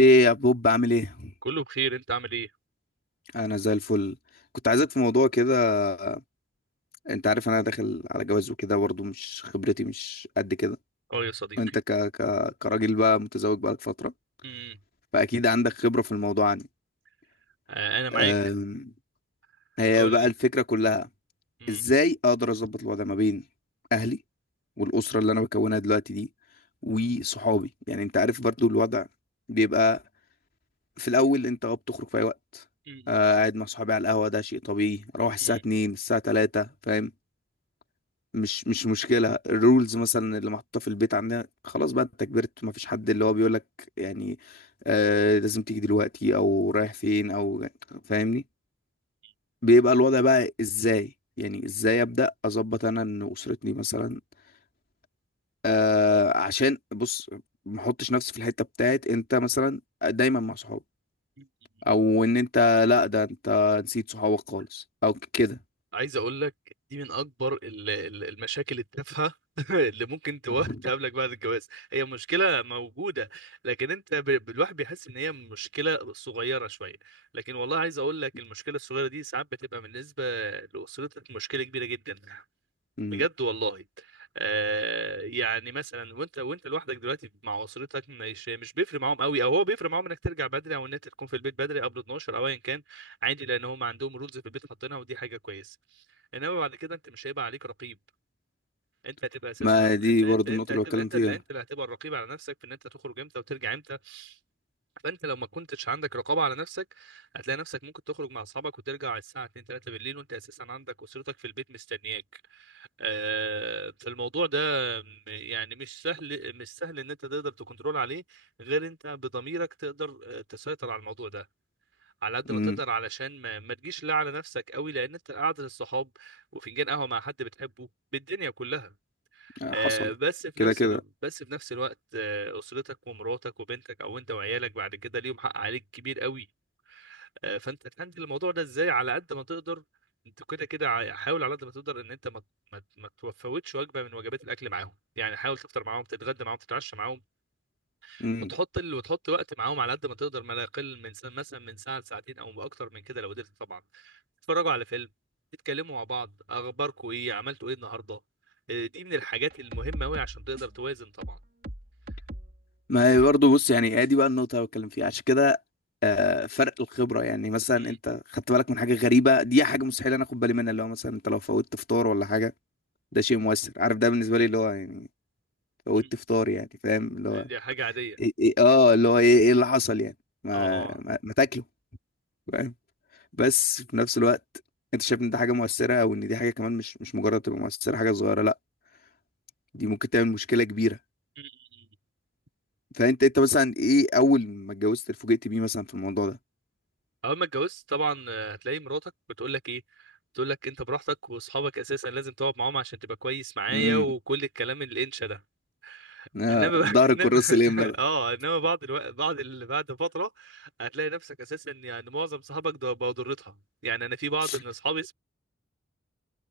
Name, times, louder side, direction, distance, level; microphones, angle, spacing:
voice 1, 0.0-1.3 3.3-4.2 4.6-6.2 7.1-10.8 11.6-14.1 15.1-16.6 18.1-18.9 19.8-21.1 21.7-23.4 23.9-24.2 24.8-26.3 26.8-29.1 29.5-30.0 31.0-32.6 33.1-37.1 38.3-43.6 44.0-44.6 44.9-47.7 48.1-48.4 49.6-51.1 51.4-54.2 55.6-57.4 57.7-60.8 61.8-65.6 83.0-83.2 99.6-101.4 122.5-122.8 129.6-130.1 130.6-131.0 148.2-148.5 162.9-165.6 166.0-172.5 173.1-175.1 175.9-177.5 178.2-180.1 180.4-181.6 182.5-182.7 183.4-184.4 184.9-188.5 189.7-191.0 193.0-196.4 203.7-204.1 206.3-207.9 214.5-214.6, left 2 dB, 55° left, 2.7 m, -24 dB
voice 2, 1.4-2.5 11.1-11.8 14.4-14.8 17.7-18.3 20.0-20.3 21.6-21.8 32.9-33.2 35.4-35.6 61.4-61.5 65.9-66.5 66.9-79.5 79.7-82.4 83.1-83.9 84.1-87.2 87.4-95.7 96.3-98.0 99.0-102.8 103.0-104.3 105.0-112.2 112.7-118.2 118.6-121.5 122.2-128.9 129.7-136.5 136.9-139.8 140.3-142.4 142.7-147.2 148.0-153.8 154.5-155.1 155.7-158.2 158.7-161.4 163.1-163.2 167.8-167.9 176.0-176.1 177.3-178.2 180.5-181.0 191.4-191.9 197.2-199.1 199.4-199.8 200.3-205.4 205.8-213.6 213.8-215.1, right 3 dB, 90° right, 3.6 m, -31 dB
sound 1, 159.5-160.8 161.2-162.6 163.1-163.4 164.0-164.1, equal, 50° right, 3.3 m, -38 dB
head